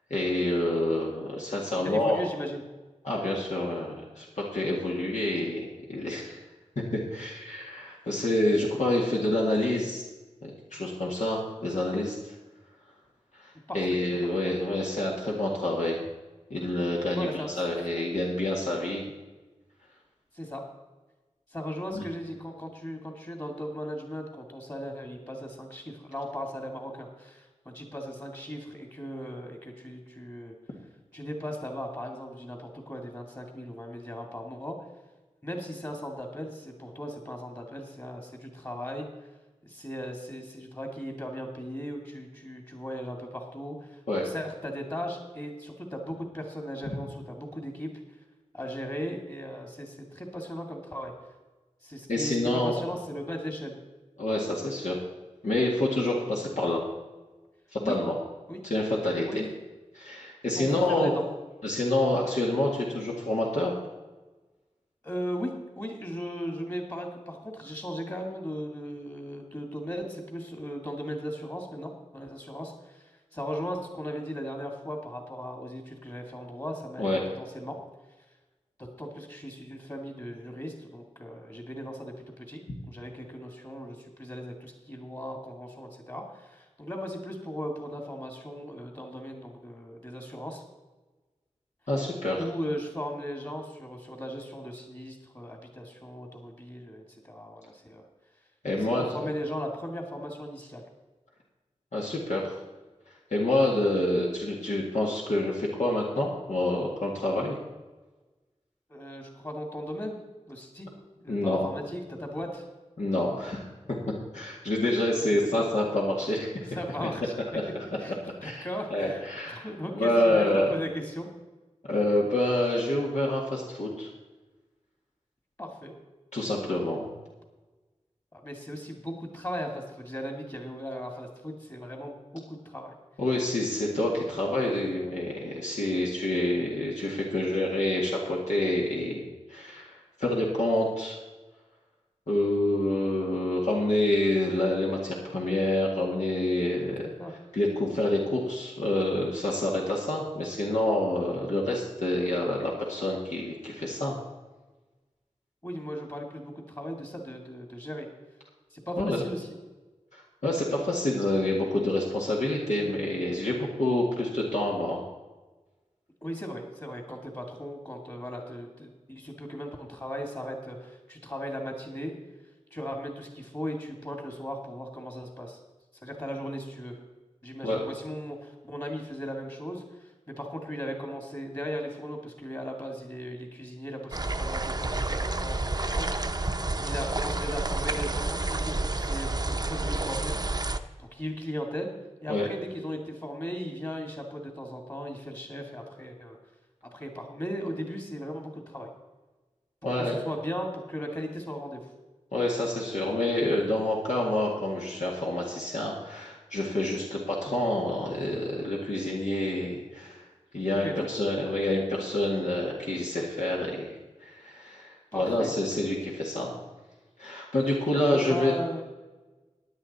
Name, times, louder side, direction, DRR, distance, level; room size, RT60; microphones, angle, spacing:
voice 1, 0.1-2.2 3.0-6.4 6.9-10.1 10.4-12.3 13.3-16.0 16.5-19.1 21.9-22.1 44.1-44.2 46.9-47.0 52.1-52.7 54.2-55.0 55.4-56.8 57.7-58.2 58.7-59.3 60.0-61.1 61.6-63.7 77.0-77.2 91.9-92.4 98.6-99.3 101.9-102.6 103.3-107.6 111.3-111.7 113.0-113.6 114.3-116.7 117.5-117.8 118.4-119.7 119.9-120.7 121.9-124.1 126.3-127.1 133.2-141.2 142.3-147.1 147.5-154.2 159.0-159.2 160.1-165.0 177.6-177.8 192.3-192.5 199.8-200.2 202.3-210.2 210.5-216.5 217.2-218.5, left 1 dB, 80° left, -3 dB, 2.0 m, -28 dB
voice 2, 1.8-2.6 13.7-14.0 14.4-14.5 17.1-17.5 20.3-20.6 21.5-30.5 31.1-34.8 35.4-39.1 39.6-47.9 48.5-51.1 51.8-53.7 56.2-56.3 57.8-58.0 58.5-58.6 59.2-59.5 60.5-61.2 65.0-77.8 78.8-82.6 82.9-90.6 92.4-98.0 98.8-100.8 108.9-110.2 110.5-110.9 111.2-112.7 115.2-115.6 116.7-117.3 118.0-121.3 125.6-125.9 128.3-133.0 147.2-147.3 155.6-158.1 158.7-159.5 166.2-172.1 172.7-175.6 176.0-177.0 177.4-190.4 191.0-191.9 192.2-196.4 196.8-198.9 199.8-201.9 210.7-211.1 215.1-215.6 218.1-218.8, equal, 30° left, 2 dB, 2.2 m, -37 dB
sound 1, 184.1-190.8, right 2 dB, 35° right, 0.7 m, -30 dB
15.5 x 9.9 x 4.2 m, 1.2 s
wide cardioid pair, 60°, 12 cm